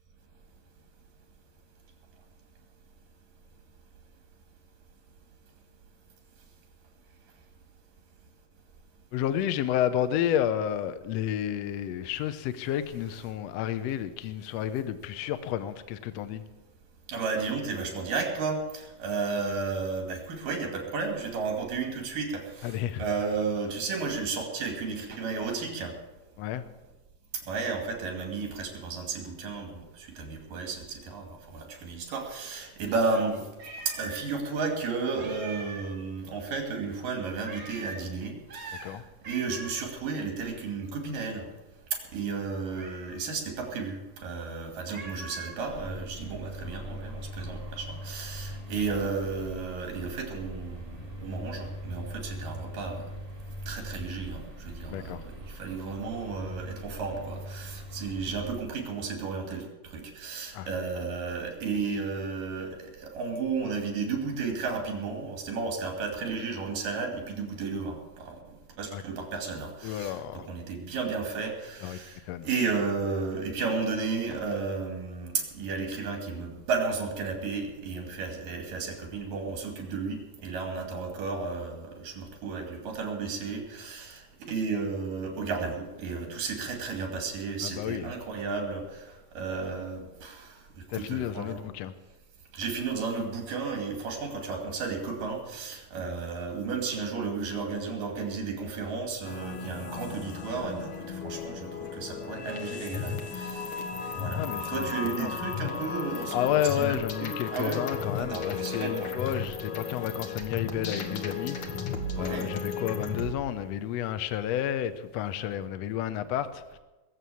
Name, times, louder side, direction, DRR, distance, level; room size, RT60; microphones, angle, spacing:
voice 1, 9.1-16.4 22.6-23.0 26.4-26.6 38.8-39.0 54.9-55.3 60.5-60.7 68.9-69.0 69.8-70.5 71.8-72.0 72.2-72.5 87.6-88.1 90.9-91.9 104.4-105.4 106.3-111.6 112.2-116.8, left 10 dB, 80° left, 12 dB, 1.5 m, -31 dB
voice 2, 17.1-25.9 27.5-33.4 33.9-41.5 41.9-53.1 53.7-59.7 59.9-90.6 90.9-91.7 92.5-103.7 104.2-109.1 112.2-112.5, right 4 dB, 80° right, 2 dB, 4.2 m, -33 dB
Meow, 32.8-34.4 34.6-34.7 35.1-36.0 37.4-38.0 38.5-38.9 39.2-39.9 42.7-43.3 44.9-45.6, right 4 dB, 30° right, 1.9 m, -42 dB
sound 1, 45.7-58.6, equal, 10° right, 2.7 m, -41 dB
sound 2, 99.2-113.3, left 5 dB, 50° left, 2.0 m, -35 dB
21.0 x 7.8 x 7.1 m, 1.1 s
omnidirectional pair, 3.8 m